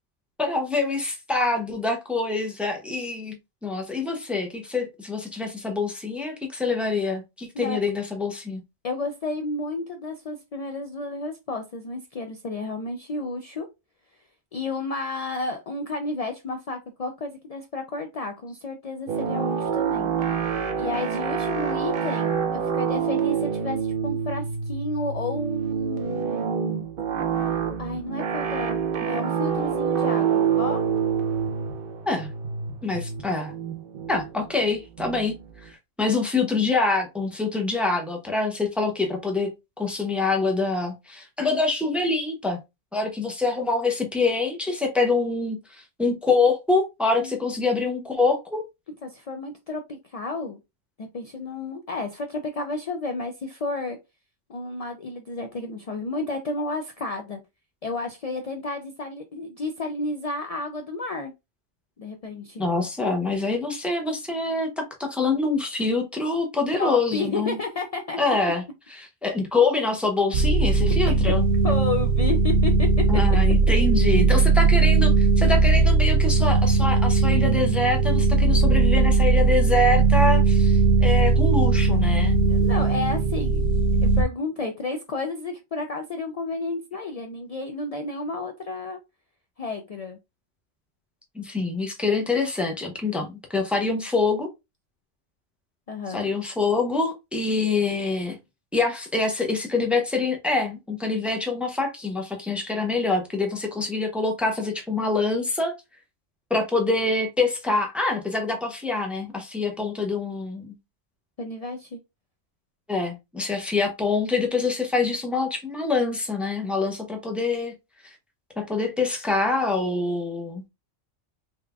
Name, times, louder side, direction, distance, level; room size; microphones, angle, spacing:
voice 1, 0.4-3.4 3.6-8.6 32.1-32.3 32.8-33.5 34.1-35.3 35.6-35.7 36.0-39.5 39.8-42.6 42.9-45.6 46.0-48.7 62.6-67.6 68.2-68.6 69.0-71.4 73.1-82.4 91.4-94.5 96.1-98.4 98.7-105.7 106.5-110.7 112.9-117.7 118.0-118.1 118.6-120.6, left 3 dB, ahead, 0.5 m, -25 dB
voice 2, 8.8-13.7 14.5-20.1 20.8-26.9 27.8-30.8 47.2-47.4 49.0-50.6 51.0-54.0 54.5-57.4 57.8-61.3 62.0-62.6 66.7-68.2 71.1-71.2 71.6-73.1 82.5-83.6 84.0-89.0 89.6-90.2 95.9-96.3 111.4-112.0, left 3 dB, 70° left, 0.3 m, -31 dB
fm buchla aalto drone, 19.1-35.6, right 7 dB, 55° right, 0.7 m, -27 dB
sound 1, 70.3-84.2, right 3 dB, 80° right, 0.9 m, -19 dB
3.6 x 3.5 x 2.3 m
omnidirectional pair, 1.3 m